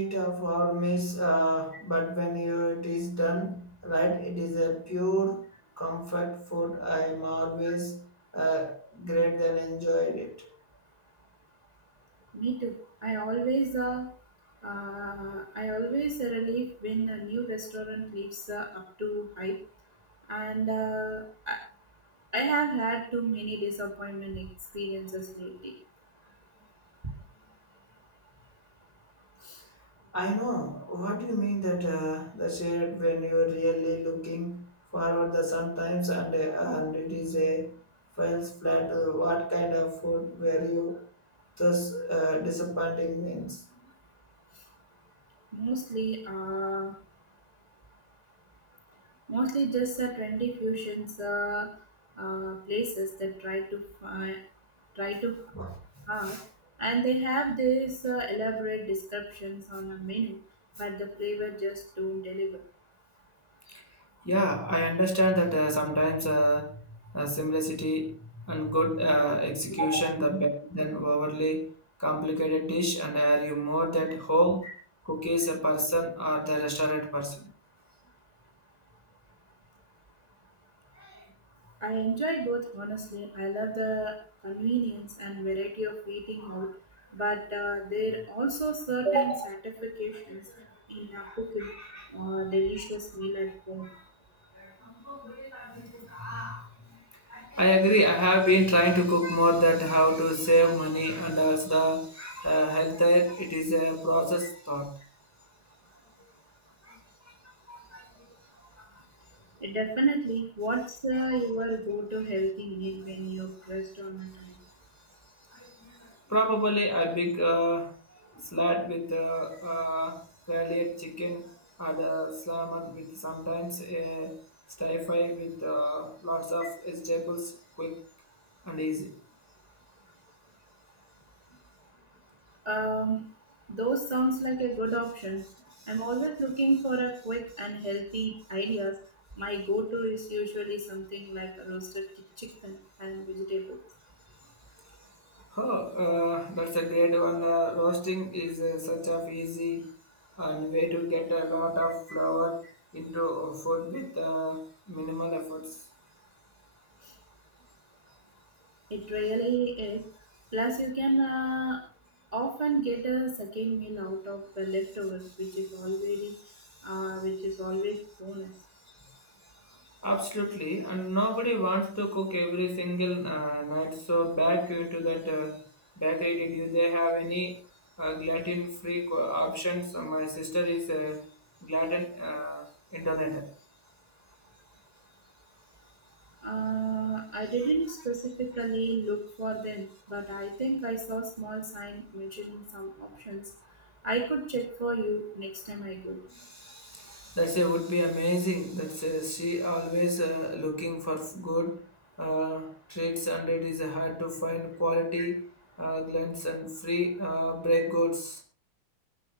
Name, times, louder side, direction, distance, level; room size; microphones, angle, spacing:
voice 1, 0.0-5.4 5.8-8.0 8.3-10.5 30.1-34.6 34.9-37.7 38.2-41.0 41.6-43.6 55.5-55.7 56.0-56.4 63.7-63.8 64.2-66.8 67.1-68.1 68.5-71.7 72.0-74.7 75.1-77.5 81.0-81.2 86.6-86.7 90.6-90.7 91.2-91.9 93.5-93.6 93.8-94.0 94.5-97.0 97.3-104.9 106.8-107.0 107.7-108.1 108.8-108.9 115.5-118.0 118.3-121.5 121.8-124.4 124.8-127.5 127.8-128.0 128.6-129.1 145.5-149.9 150.4-152.6 152.9-155.7 170.0-175.6 176.0-177.6 178.0-181.2 181.6-183.5 196.3-201.8 202.2-205.4 205.8-208.4, equal, 5° left, 4.0 m, -28 dB
voice 2, 12.3-12.7 13.0-14.1 14.6-18.7 19.0-19.5 20.3-21.6 22.3-24.5 24.7-25.7 29.4-29.6 45.5-46.9 49.3-51.7 52.2-54.4 55.0-55.3 56.1-56.4 56.8-60.4 60.8-62.6 69.8-70.1 81.8-84.1 84.4-86.7 87.1-90.4 90.9-91.7 92.1-93.9 109.6-114.5 126.6-126.7 132.7-133.2 133.7-135.4 135.9-138.9 139.4-142.0 142.4-142.7 143.0-143.8 158.9-160.0 160.5-161.8 162.3-166.3 166.8-167.9 168.2-168.5 186.4-193.4 194.0-196.2 207.7-207.9, right 2 dB, 20° right, 2.5 m, -31 dB
24.0 x 12.0 x 3.1 m
omnidirectional pair, 2.3 m